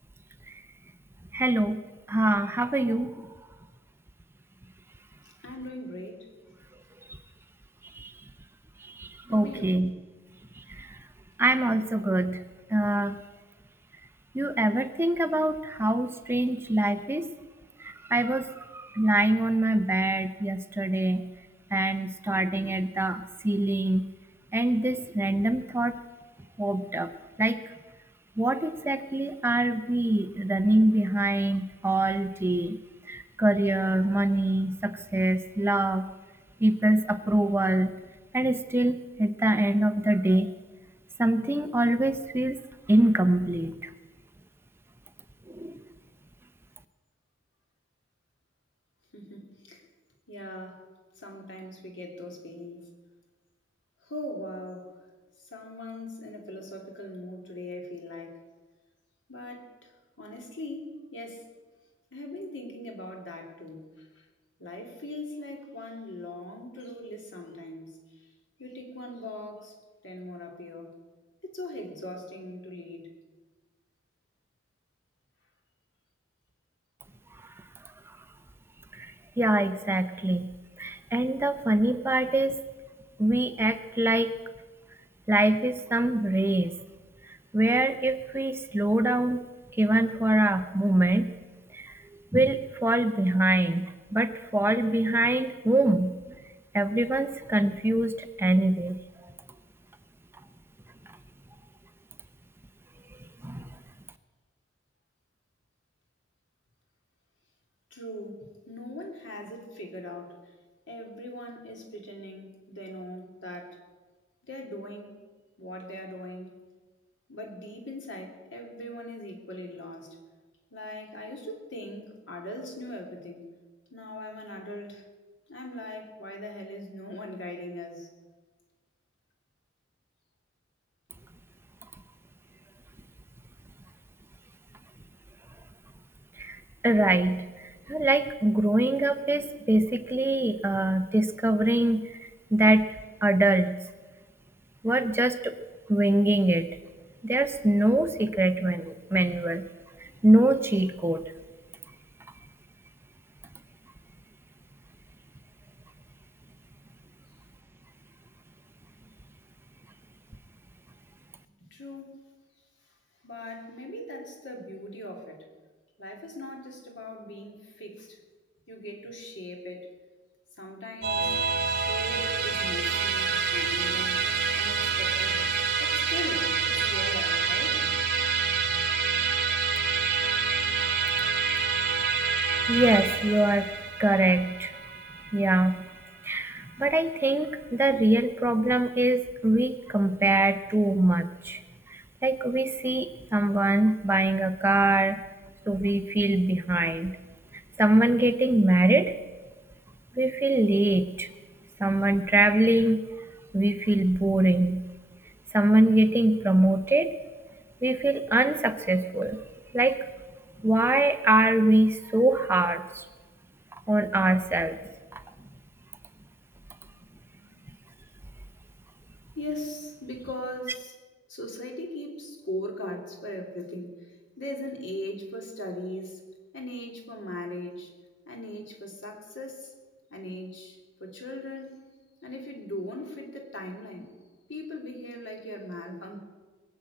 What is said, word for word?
Hello, uh, how are you? I'm doing great. What about you? Okay, I'm also good. Uh, you ever think about how strange life is? I was lying on my bed yesterday and starting at the ceiling, and this random thought popped up like, what exactly are we running behind all day? Career, money, success, love, people's approval, and still at the end of the day, something always feels incomplete. Yeah, sometimes we get those feelings. Oh wow, someone's in a philosophical mood today, I feel like. But honestly, yes, I have been thinking about that too. Life feels like one long to do list sometimes. You tick one box, ten more appear. It's so exhausting to lead. Yeah, exactly. And the funny part is, we act like life is some race where if we slow down even for a moment, we'll fall behind. But fall behind whom? Everyone's confused anyway. True, no one has it figured out. Everyone is pretending they know that they are doing what they are doing, but deep inside, everyone is equally lost. Like, I used to think adults knew everything. Now I'm an adult. I'm like, why the hell is no one guiding us? Right. Like growing up is basically uh, discovering that adults were just winging it. There's no secret man- manual, no cheat code. True, but maybe that's the beauty of it. Life is not just about being fixed, you get to shape it. Sometimes shape is messy, uneven, unexpected, but still, it's your life, right? Yes, you are correct. Yeah. But I think the real problem is we compare too much. Like we see someone buying a car, so we feel behind. Someone getting married, we feel late. Someone traveling, we feel boring. Someone getting promoted, we feel unsuccessful. Like, why are we so hard on ourselves? Yes, because society keeps scorecards for everything. There's an age for studies, an age for marriage, an age for success, an age for children. And if you don't fit the timeline, people behave like you're malfunction.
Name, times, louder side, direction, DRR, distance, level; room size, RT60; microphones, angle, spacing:
voice 1, 1.3-1.8 2.1-3.1 8.0-8.1 9.0-9.9 10.8-10.9 11.4-12.4 12.7-13.2 14.3-17.3 17.8-18.5 18.7-21.2 21.7-24.0 24.5-26.0 26.6-27.1 27.4-27.6 28.4-32.8 33.1-36.0 36.6-37.9 38.3-40.5 41.2-42.6 42.9-43.7 45.5-45.7 79.4-80.5 80.8-82.5 83.2-84.3 85.3-86.7 87.5-89.4 89.8-91.3 91.7-91.9 92.3-96.1 96.7-98.1 98.4-99.0 103.4-103.6 136.4-136.6 136.8-137.4 137.9-142.0 142.5-142.8 143.2-143.8 144.8-145.5 145.9-146.7 147.2-149.6 150.2-151.2 182.7-183.7 184.0-184.7 185.3-185.8 186.2-191.6 191.9-195.2 195.7-197.1 197.8-199.1 200.2-201.3 201.8-203.0 203.5-204.8 205.5-207.1 207.8-209.4 209.7-210.0 210.6-213.0 213.9-214.8, right 1 dB, 15° right, 10 dB, 0.6 m, -24 dB
voice 2, 5.4-6.3 9.3-9.8 49.1-49.8 50.3-50.8 51.2-52.8 54.0-54.9 55.5-58.4 59.3-59.9 60.2-61.4 62.1-63.8 64.6-67.9 68.6-69.7 70.0-70.9 71.4-73.1 107.9-110.3 110.9-113.8 114.4-115.1 115.6-116.6 117.3-120.1 120.7-123.4 123.9-125.0 125.5-128.1 161.7-162.2 163.2-165.4 166.0-168.2 168.7-169.9 170.6-171.4 171.6-174.2 174.5-175.5 175.8-177.9 216.7-217.0 217.3-217.6 219.3-220.9 221.3-223.9 224.4-226.2 226.5-227.9 228.3-229.7 230.1-231.8 232.2-234.1 234.5-236.2, left 1 dB, 75° left, 2 dB, 3.1 m, -40 dB
Musical instrument, 171.0-186.5, right 5 dB, 60° right, 2.2 m, -27 dB
21.5 x 7.6 x 8.5 m, 1.3 s
head